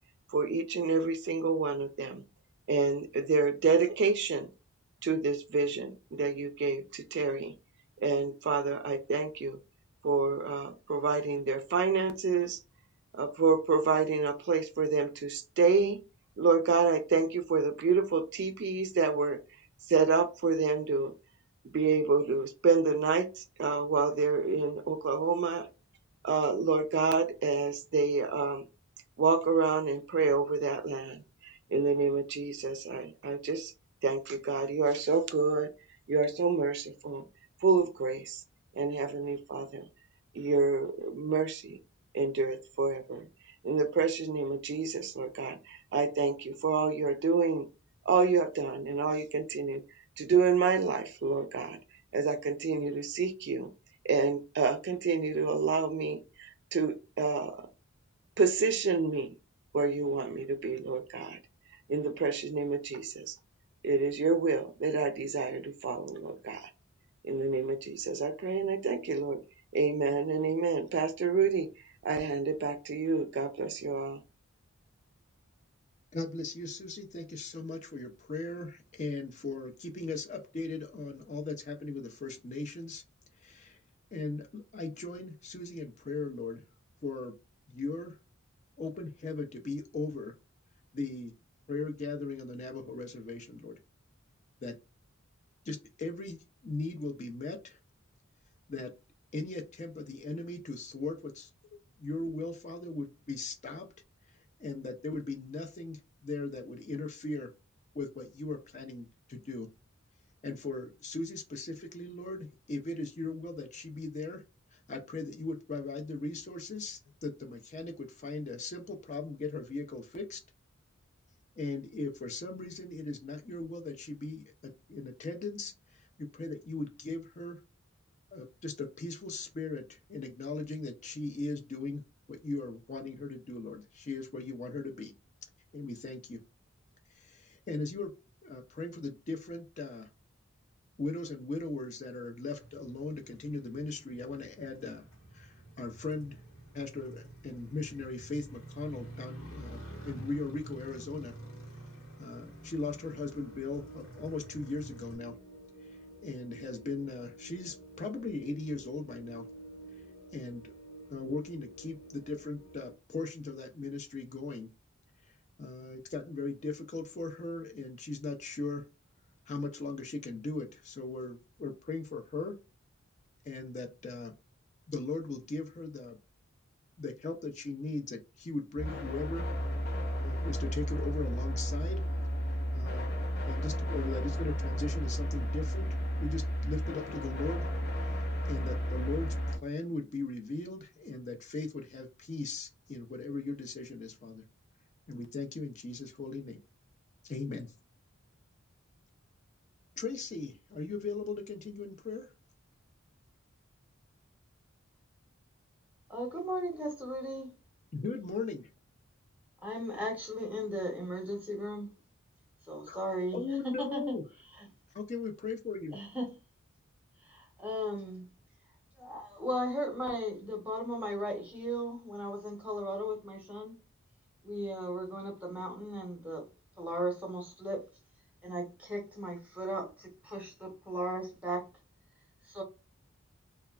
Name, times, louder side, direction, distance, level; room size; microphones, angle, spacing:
voice 1, 0.3-2.2 2.7-4.5 5.0-7.5 8.0-9.6 10.0-12.6 13.1-16.0 16.4-19.4 19.9-21.1 21.7-25.7 26.2-28.6 29.2-33.7 34.0-35.7 36.1-37.2 37.6-38.4 38.8-39.8 40.4-41.8 42.1-43.3 43.6-47.7 48.1-49.8 50.2-51.8 52.1-53.7 54.0-57.6 58.4-59.3 59.7-61.4 61.9-63.3 63.8-66.7 67.2-69.4 69.7-71.7 72.0-74.2, right 4 dB, 55° right, 0.4 m, -28 dB
voice 2, 76.1-83.0 83.4-83.8 84.1-86.6 87.0-87.3 87.7-88.2 88.8-90.3 90.9-91.3 91.7-93.8 94.6-94.8 95.7-97.8 98.7-98.9 99.3-103.9 104.6-107.5 107.9-109.7 110.4-114.4 114.7-120.4 121.6-126.1 126.3-127.6 128.3-132.0 132.3-135.1 135.7-136.4 137.2-138.1 138.4-140.1 141.0-145.0 145.3-146.4 146.7-151.4 151.7-151.9 152.2-155.4 156.2-159.5 160.3-160.7 161.1-164.7 165.6-168.9 169.5-172.6 173.4-174.3 174.9-176.2 177.0-179.5 180.2-182.0 182.7-183.1 183.5-187.7 188.1-188.2 188.5-194.4 195.1-196.6 197.2-197.7 200.0-202.3 207.9-208.7 212.9-213.0 213.3-214.2 214.9-216.0, left 3 dB, 35° left, 0.4 m, -38 dB
Motorcycle, 142.6-155.2, right 1 dB, 70° left, 1.2 m, -49 dB
sound 1, 153.0-162.9, right 2 dB, 90° left, 1.1 m, -51 dB
sound 2, 178.8-189.6, equal, 50° left, 0.9 m, -33 dB
voice 3, 206.1-207.5 209.6-211.9 212.7-214.1 214.5-214.7 215.9-216.3 217.2-218.3 219.0-223.8 224.4-226.5 226.8-227.8 228.4-231.6 232.4-232.6, equal, 5° right, 0.8 m, -36 dB
3.2 x 2.2 x 2.3 m
head